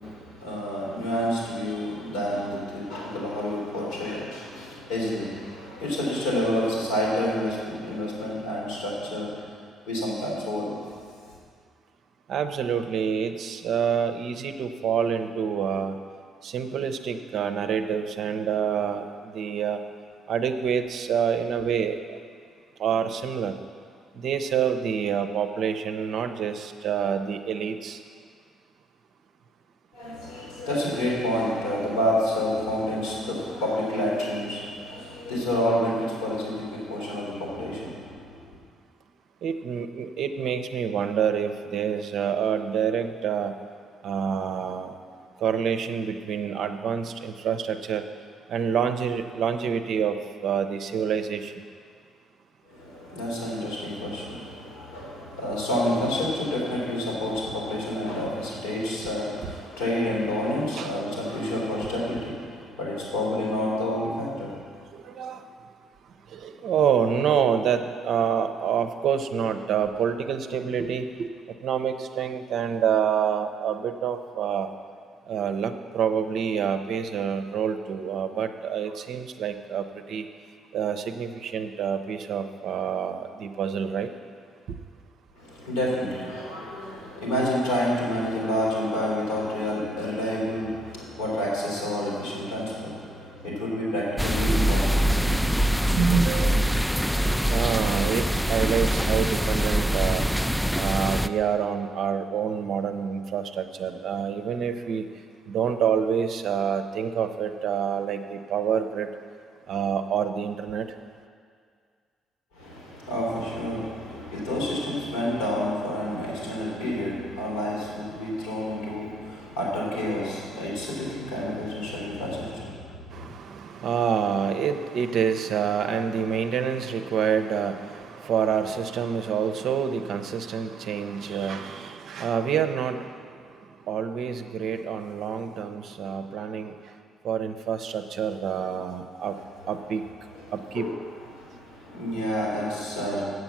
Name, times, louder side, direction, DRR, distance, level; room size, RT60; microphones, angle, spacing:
voice 1, 0.0-9.5 9.9-10.8 29.9-38.6 52.7-64.6 85.4-95.4 112.5-123.3 139.2-139.7 140.3-143.2, left 1 dB, 85° left, -5 dB, 3.3 m, -29 dB
voice 2, 12.3-15.9 16.4-19.8 20.3-22.2 22.8-23.6 24.2-28.0 39.4-43.5 44.0-45.0 45.4-48.0 48.5-51.6 60.8-60.9 64.9-65.5 66.3-71.3 71.6-74.7 75.3-80.2 80.7-84.1 96.0-96.6 97.5-100.2 100.8-105.0 105.5-109.1 109.7-110.9 123.1-133.3 133.9-136.8 137.2-139.4 139.7-140.0 140.5-140.9, right 7 dB, 60° right, 7 dB, 0.6 m, -27 dB
sound 1, 94.2-101.3, equal, ahead, 0.4 m, -24 dB
8.0 x 7.9 x 7.2 m, 2.1 s
hypercardioid pair, 45°, 0 cm